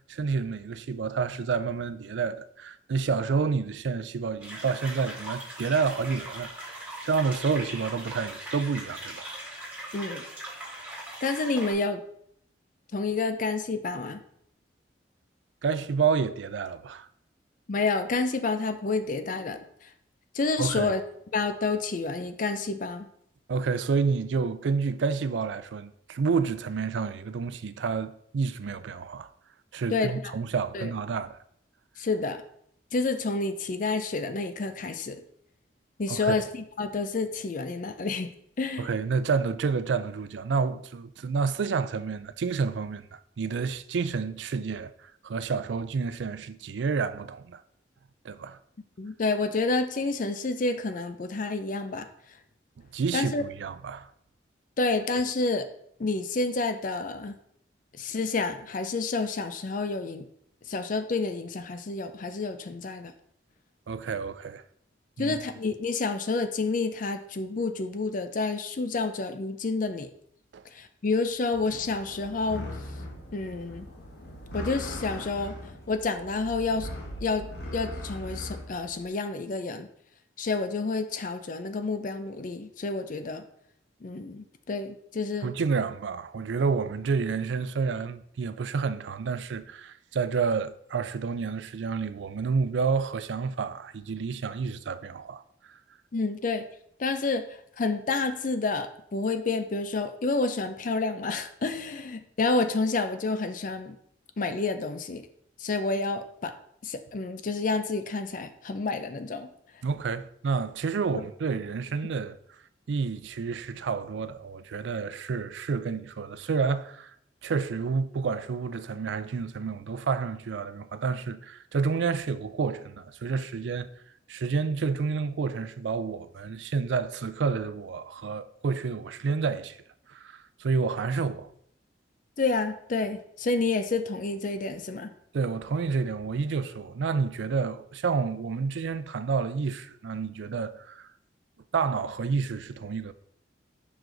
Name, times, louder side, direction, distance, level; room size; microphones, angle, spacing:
voice 1, 0.1-6.5 7.0-9.3 15.6-17.1 20.6-20.9 23.5-29.3 29.7-31.4 36.1-36.3 38.8-47.6 48.2-48.6 52.9-54.1 63.9-64.6 65.2-65.4 70.5-70.6 85.4-95.4 109.8-112.4 112.9-117.1 117.4-123.9 124.3-129.8 130.1-131.5 135.3-141.1 141.7-143.1, right 5 dB, 80° right, 0.4 m, -29 dB
sound 1, 4.4-11.7, right 1 dB, 5° right, 1.9 m, -40 dB
voice 2, 9.9-10.2 11.2-12.0 12.9-14.2 17.7-19.7 20.3-21.0 21.3-23.1 29.9-30.3 30.7-30.9 32.0-32.4 32.9-35.2 36.0-38.3 38.6-38.9 49.0-52.1 53.1-53.4 54.8-55.7 56.0-57.4 58.0-60.3 60.7-63.1 65.2-70.1 70.7-72.7 73.3-73.9 74.5-75.6 75.9-76.9 77.2-79.9 80.4-83.4 84.0-85.5 96.1-96.6 97.0-97.4 97.8-104.0 104.4-105.2 105.6-106.5 106.8-109.5 111.1-111.2 132.4-135.1, left 3 dB, 45° left, 0.5 m, -29 dB
sound 2, 71.5-79.1, left 1 dB, 60° left, 1.4 m, -40 dB
6.0 x 4.8 x 3.9 m
head